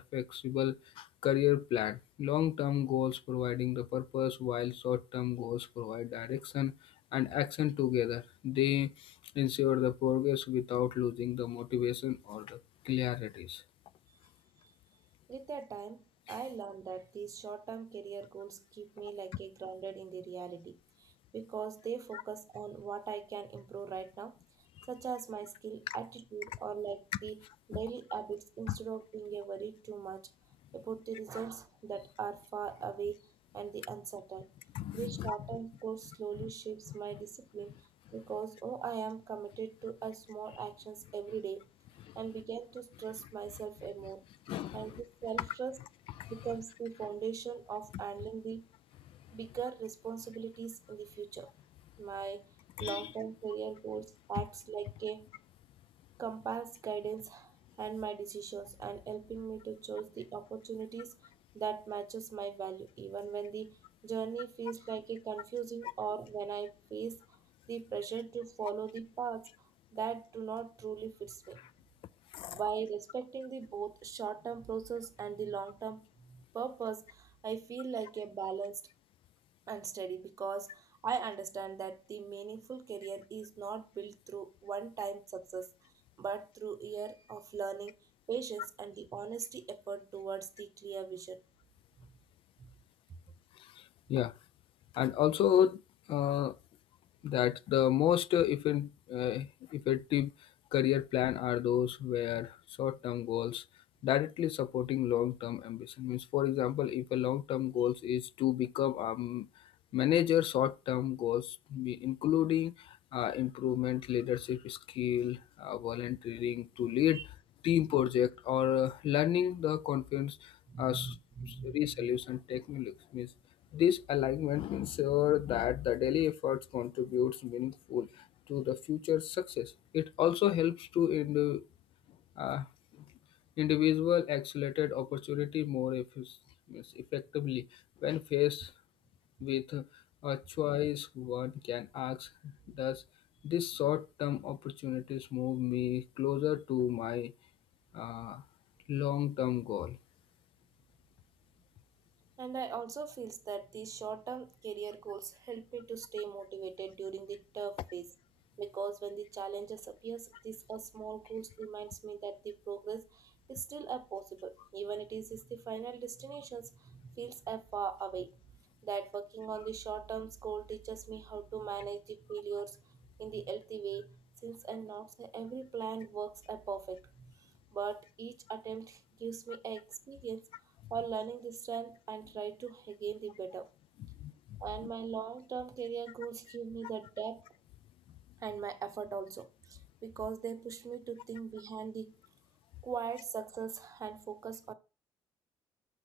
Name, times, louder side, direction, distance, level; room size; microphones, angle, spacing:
voice 1, 0.0-6.7 7.1-12.6 12.8-13.6 16.3-16.4 24.8-24.9 25.9-26.0 28.7-28.8 34.7-35.4 36.4-36.5 42.0-42.1 44.5-45.0 46.2-46.3 52.8-53.1 72.3-72.6 93.6-94.3 94.9-95.8 96.1-96.6 97.2-100.3 100.7-103.6 104.0-109.5 109.9-117.2 117.6-121.1 121.5-123.3 123.7-131.6 132.4-132.7 133.6-136.4 136.7-137.6 138.0-138.7 139.4-139.9 140.2-143.0 143.4-147.3 147.9-148.4 148.9-150.0 184.2-184.3, left 12 dB, 65° left, 0.4 m, -32 dB
voice 2, 15.3-24.3 24.9-27.4 27.7-30.3 30.7-33.2 33.5-34.5 34.9-37.7 38.1-41.7 42.2-44.2 44.7-45.8 46.3-48.6 49.3-51.5 52.0-52.5 52.8-55.2 56.2-57.5 57.8-61.2 61.5-63.8 64.0-67.2 67.7-69.5 69.9-71.6 72.5-78.8 79.7-85.7 86.2-87.9 88.3-91.4 92.0-92.1 92.6-92.7 102.3-102.4 117.1-117.2 120.7-122.1 152.4-158.1 158.6-168.4 168.8-172.8 173.2-177.5 177.7-180.4 180.9-183.7 184.6-187.4 188.4-192.1 192.8-194.7, right 6 dB, 35° right, 0.9 m, -40 dB
6.6 x 6.0 x 6.3 m
cardioid pair, 165°, 10 cm